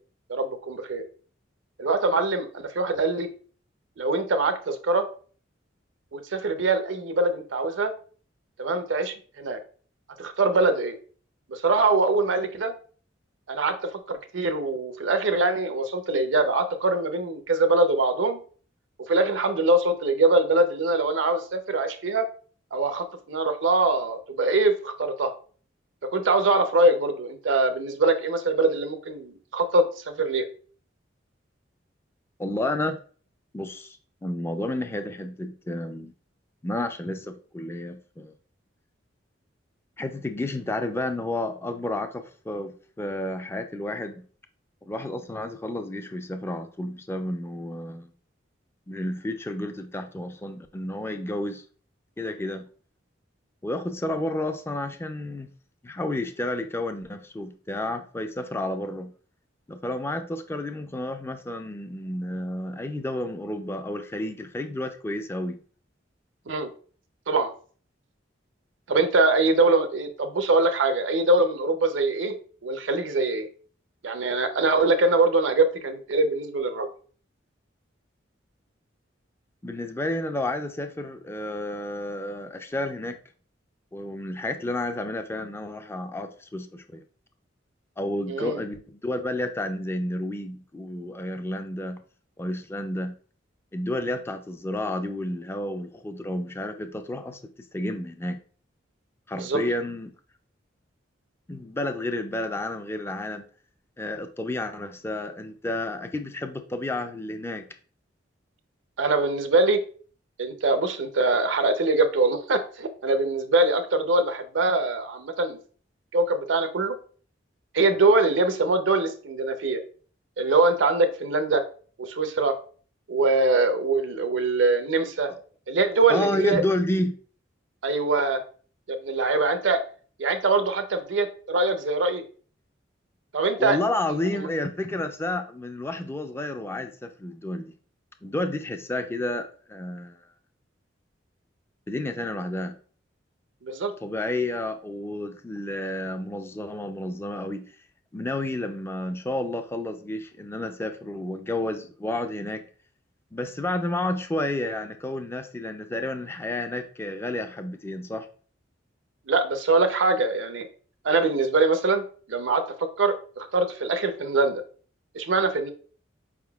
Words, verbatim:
يا رب تكون بخير. الوقت يا معلم انا في واحد قال لي لو انت معاك تذكره وتسافر بيها لاي بلد انت عاوزها، تمام، تعيش هناك، هتختار بلد ايه؟ بصراحه هو اول ما قال لي كده انا قعدت افكر كتير، وفي الاخر يعني وصلت لاجابه، قعدت اقارن ما بين كذا بلد وبعضهم، وفي الاخر الحمد لله وصلت لاجابه البلد اللي انا لو انا عاوز اسافر اعيش فيها او هخطط ان انا اروح لها تبقى ايه، فاخترتها. فكنت عاوز اعرف رايك برضو، انت بالنسبه لك ايه مثلا البلد اللي ممكن تخطط تسافر ليها؟ والله انا بص، الموضوع من ناحيتي حته آم، ان انا عشان لسه في الكليه، في حته الجيش انت عارف بقى ان هو اكبر عقب في في حياه الواحد. الواحد اصلا عايز يخلص جيش ويسافر على طول، بسبب انه آه، من الفيوتشر جولز بتاعته اصلا ان هو يتجوز كده كده، وياخد سنه بره اصلا عشان يحاول يشتغل يكون نفسه بتاع، فيسافر على بره. فلو معايا التذكرة دي ممكن اروح مثلا آه، اي دولة من اوروبا او الخليج. الخليج دلوقتي كويسة اوي. امم طبعا. طب انت اي دوله من إيه؟ طب بص اقول لك حاجه، اي دوله من اوروبا زي ايه والخليج زي ايه؟ يعني انا انا هقول لك، انا برضو انا اجابتي كانت ايه بالنسبه للراجل. بالنسبة لي انا لو عايز اسافر آه، اشتغل هناك، ومن الحاجات اللي انا عايز اعملها فعلا ان انا اروح اقعد في سويسرا شوية، او الجو- امم الدول بقى اللي هي بتاع زي النرويج وايرلندا وايسلندا، الدول اللي هي بتاعت الزراعة دي والهواء والخضرة ومش عارف إيه، انت تروح اصلا تستجم هناك بالظبط. حرفيا. بلد غير البلد، عالم غير العالم. آه، الطبيعة نفسها، انت اكيد بتحب الطبيعة اللي هناك. انا بالنسبه لي، انت بص انت حرقت لي اجابتي والله. انا بالنسبه لي اكتر دول بحبها عامه في الكوكب بتاعنا كله هي الدول اللي هي بيسموها الدول الاسكندنافيه، اللي هو انت عندك فنلندا وسويسرا و... وال... والنمسا، اللي هي الدول اه اللي هي هي الدول دي. ايوه يا ابن اللعيبه. يعني انت يعني انت برضو حتى في ديت رايك زي رايي. طب انت والله العظيم م- هي الفكرة نفسها من الواحد وهو صغير وعايز يسافر للدول دي. الدول دي تحسها كده آه، في دنيا تانية لوحدها، بالظبط. طبيعية ومنظمة منظمة قوي. ناوي لما ان شاء الله اخلص جيش ان انا اسافر واتجوز واقعد هناك، بس بعد ما اقعد شوية يعني اكون نفسي، لان تقريبا الحياة هناك غالية حبتين، صح؟ لا بس اقول لك حاجه، يعني انا بالنسبه لي مثلا لما قعدت افكر اخترت في الاخر فنلندا. اشمعنى فنلندا؟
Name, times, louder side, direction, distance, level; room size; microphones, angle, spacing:
voice 1, 0.3-1.0 1.8-2.5 2.7-3.3 4.0-5.0 6.1-7.9 8.6-9.6 10.2-11.0 11.5-12.7 13.5-18.4 19.1-22.2 22.7-25.3 26.1-29.8 30.2-30.4 66.5-66.7 67.3-67.5 68.9-72.3 72.6-73.5 74.0-76.9 88.3-88.6 99.3-99.6 109.0-109.8 110.4-115.6 116.1-117.0 117.7-119.8 120.4-121.6 122.0-122.6 123.1-125.3 125.7-126.6 127.8-128.4 128.9-129.8 130.2-132.2 133.3-133.8 134.4-134.5 143.6-143.9 159.3-160.7 161.0-162.6 163.0-164.6 165.1-165.7, right 3 dB, 85° right, 0.6 m, -23 dB
voice 2, 32.4-33.0 33.5-36.1 36.6-38.3 40.0-44.2 44.8-48.1 48.9-51.6 52.2-52.7 53.6-55.5 55.8-59.1 59.7-65.6 79.6-83.2 83.9-87.0 88.0-92.0 92.4-93.1 93.7-98.4 99.3-100.1 101.5-103.4 104.0-107.7 125.3-125.4 126.1-127.2 133.6-137.7 138.2-140.2 141.9-142.8 144.0-147.6 148.1-152.7 153.3-158.3, left 1 dB, 15° left, 0.4 m, -31 dB
5.0 x 3.6 x 2.3 m
head